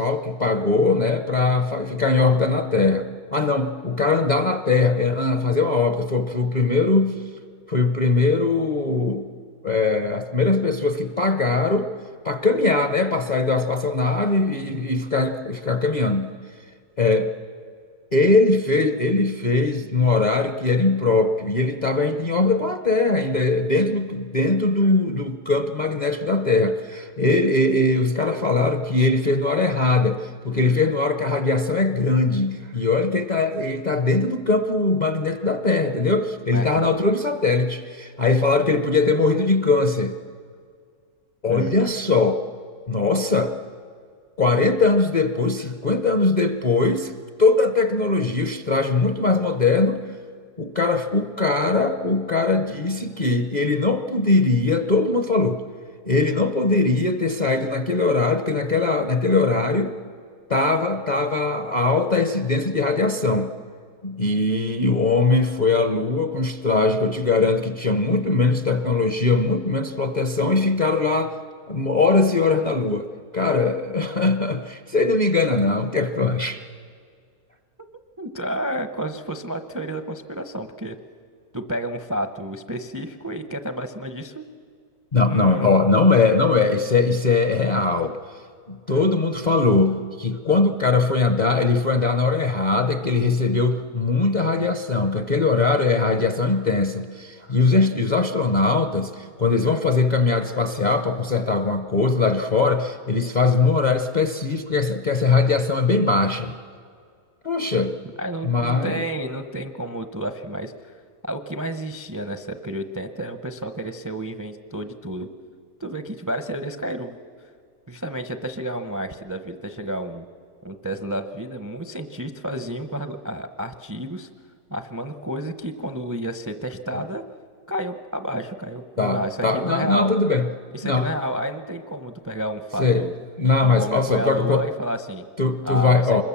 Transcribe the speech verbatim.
que pagou, né, para ficar em órbita na Terra. Ah, não, o cara andar na Terra, é, ah, fazer uma órbita, foi, foi o primeiro, foi o primeiro, é, as primeiras pessoas que pagaram para caminhar, né, para sair da espaçonave e, e ficar, e ficar caminhando. É, ele fez, ele fez num horário que era impróprio e ele estava ainda em órbita com a Terra, ainda dentro, dentro do, do campo magnético da Terra. Ele, ele, os caras falaram que ele fez na hora errada, porque ele fez na hora que a radiação é grande. E olha que ele está ele tá dentro do campo magnético da Terra, entendeu? Ele estava na altura do satélite. Aí falaram que ele podia ter morrido de câncer. Olha só, nossa, quarenta anos depois, cinquenta anos depois, toda a tecnologia, os trajes muito mais modernos, o cara, o cara, o cara disse que ele não poderia, todo mundo falou, ele não poderia ter saído naquele horário, porque naquela, naquele horário estava tava alta a incidência de radiação. E o homem foi à Lua com os trajes que eu te garanto que tinha muito menos tecnologia, muito menos proteção, e ficaram lá horas e horas na Lua. Cara, isso aí não me engana não, o que é que tu acha? Tá, é quase se fosse uma teoria da conspiração, porque tu pega um fato específico e quer trabalhar em cima disso. Não, não, ó, não é, não é, isso é, isso é real. Todo mundo falou que quando o cara foi andar, ele foi andar na hora errada, que ele recebeu muita radiação, porque aquele horário é radiação intensa. E os, ast- os astronautas, quando eles vão fazer caminhada espacial para consertar alguma coisa lá de fora, eles fazem num horário específico, que essa, que essa radiação é bem baixa. Poxa, Ah, não, não mas tem, não tem como tu afirmar isso. Ah, o que mais existia nessa época de oitenta é o pessoal querer ser o inventor de tudo. Tu vê que várias teorias caíram. Justamente até chegar um Einstein da vida, até chegar um, um Tesla da vida, muitos cientistas faziam par- a- artigos afirmando coisa que quando ia ser testada, caiu abaixo, caiu. Ah, tá, isso aqui tá. não é Não, não, tudo real. bem. Isso aqui não é Não, real. Aí não tem como tu pegar um fato sei. Não, mas olha só, foi à tu, Lua e falar assim, tu, tu ah, vai, você ó,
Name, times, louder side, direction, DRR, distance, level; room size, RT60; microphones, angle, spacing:
voice 1, 0.0-7.2 7.7-9.3 9.6-11.9 12.2-16.3 17.0-17.3 18.1-40.2 41.4-42.4 42.9-43.5 44.4-47.1 47.4-50.0 50.6-55.6 56.0-59.9 60.5-63.5 64.0-71.3 71.7-76.6 85.1-88.2 88.7-106.5 107.4-108.0 108.4-109.1 129.0-130.5 130.8-131.1 132.8-133.1 133.4-134.6 135.4-136.2, left 3 dB, 40° left, 7 dB, 0.6 m, -21 dB
voice 2, 36.5-36.9 41.5-41.7 78.2-81.0 81.5-84.4 85.3-85.7 108.2-110.9 111.2-115.3 115.8-117.2 117.9-120.3 120.6-124.3 124.7-127.2 127.7-130.1 130.7-133.1 133.6-135.2 135.6-136.0, right 1 dB, 25° right, 8 dB, 0.4 m, -30 dB
25.5 x 22.0 x 7.1 m, 2.1 s
omnidirectional pair, 1.8 m